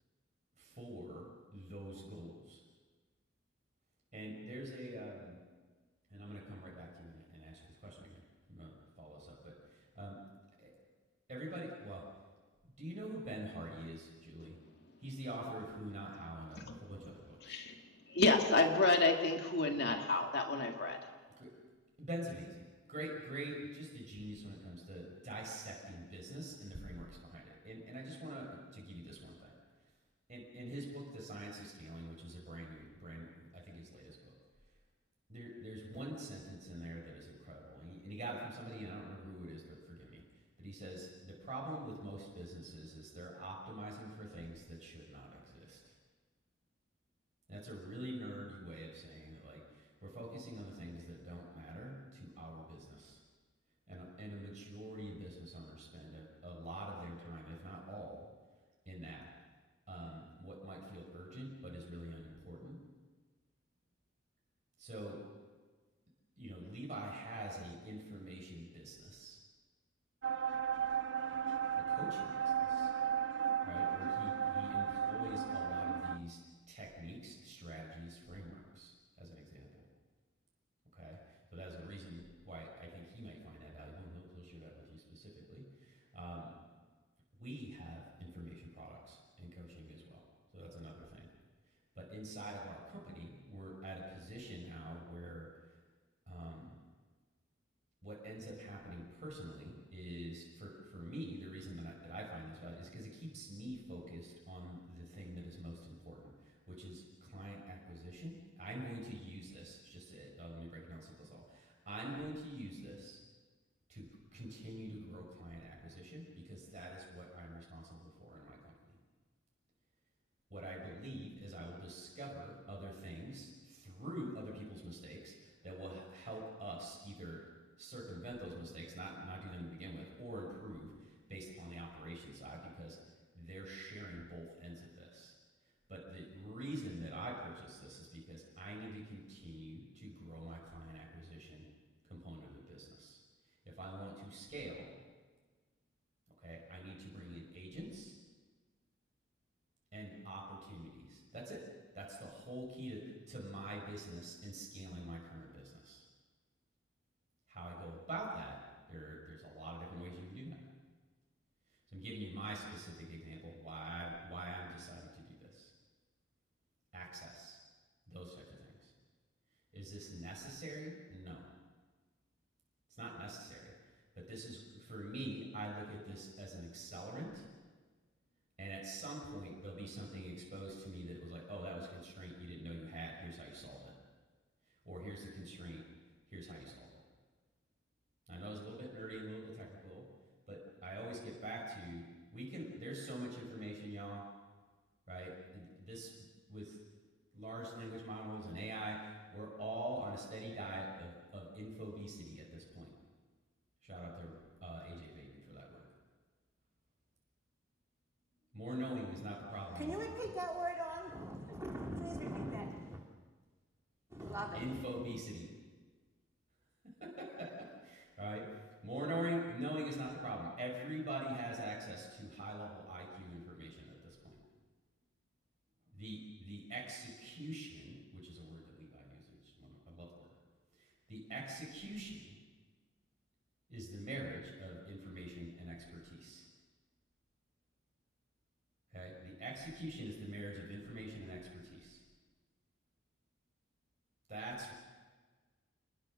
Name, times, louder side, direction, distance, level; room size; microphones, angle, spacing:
voice 1, 0.6-2.6 4.1-5.4 6.1-8.2 8.5-10.2 10.6-10.7 11.3-12.1 12.6-14.6 15.0-17.6 21.4-21.5 22.0-29.5 30.3-34.3 35.3-40.2 40.6-46.0 47.5-53.2 53.9-58.2 58.9-59.2 59.9-62.8 64.8-65.2 66.4-69.4 71.9-72.9 73.6-76.4 76.7-79.7 80.9-86.5 87.4-90.2 90.5-91.3 91.9-95.5 96.3-96.8 98.0-113.2 113.9-118.7 120.5-127.4 127.8-133.0 133.3-135.3 135.9-141.7 142.0-143.2 143.7-144.9 146.4-148.2 149.9-151.7 151.9-156.1 157.5-158.6 158.9-160.6 161.9-165.7 166.9-167.6 168.1-168.9 169.7-171.4 172.9-177.5 178.6-183.9 184.8-185.8 186.3-186.9 188.3-190.1 190.5-192.1 192.3-194.2 195.1-196.8 197.3-202.9 203.8-205.9 208.5-210.1 214.2-215.5 217.0-218.5 218.8-224.4 225.9-230.3 230.8-232.4 233.7-236.5 238.9-242.0 244.3-244.7, right 1 dB, 40° right, 5.6 m, -46 dB
voice 2, 17.4-17.8 18.1-21.0, left 3 dB, 60° left, 2.0 m, -30 dB
sound 1, 70.2-76.2, right 8 dB, 70° right, 0.6 m, -35 dB
voice 3, 209.7-213.0 214.1-214.8, right 1 dB, 15° right, 3.1 m, -41 dB
29.0 x 20.5 x 6.4 m
head